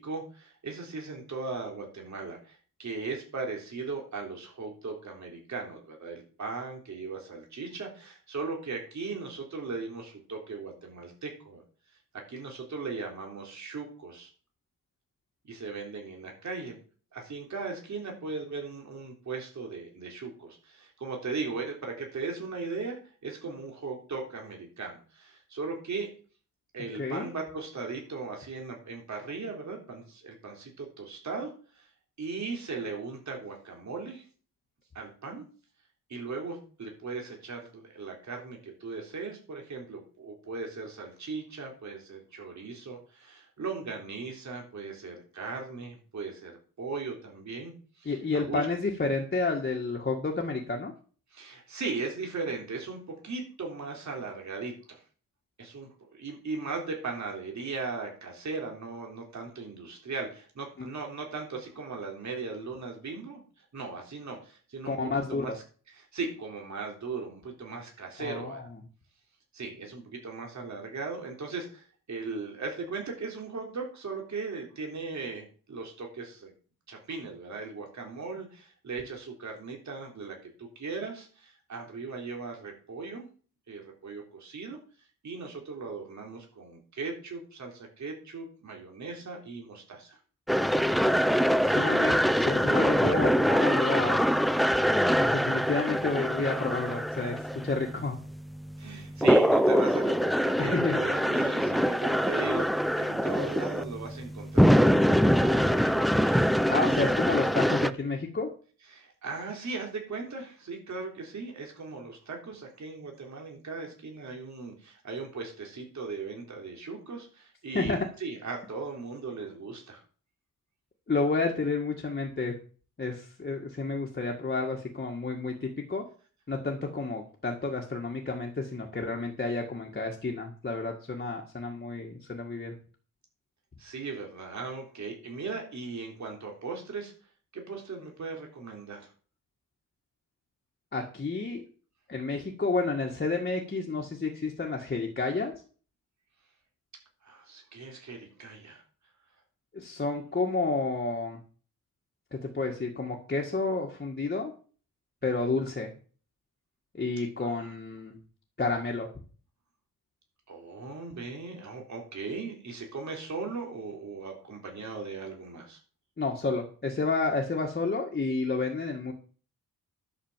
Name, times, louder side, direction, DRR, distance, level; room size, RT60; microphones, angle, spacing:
voice 1, 0.0-11.6 12.1-14.3 15.5-16.8 17.1-23.0 23.2-26.1 26.7-31.9 32.2-34.2 35.0-35.4 36.1-48.7 51.3-55.0 55.6-63.4 63.7-65.0 65.3-68.6 69.5-76.5 76.9-83.3 83.7-84.8 85.2-90.2 98.8-106.4 108.9-120.0 133.8-137.1 137.5-139.1 147.2-148.8 157.4-157.7 160.5-165.8, right 4 dB, 55° right, 1 dB, 3.6 m, -38 dB
voice 2, 48.1-50.9 60.8-60.9 64.9-65.5 68.2-68.6 91.7-94.2 95.3-98.2 100.6-101.0 106.7-108.5 117.7-118.0 121.1-122.5 123.0-126.0 126.5-132.8 140.9-141.6 142.1-145.5 149.7-151.4 152.3-154.5 155.2-155.9 156.9-158.2 158.6-159.1 166.2-169.1, left 3 dB, 30° left, 1 dB, 1.7 m, -30 dB
sound 1, 90.5-107.9, equal, ahead, 0.4 m, -24 dB
11.0 x 6.1 x 7.3 m, 0.40 s
wide cardioid pair, 135°, 34 cm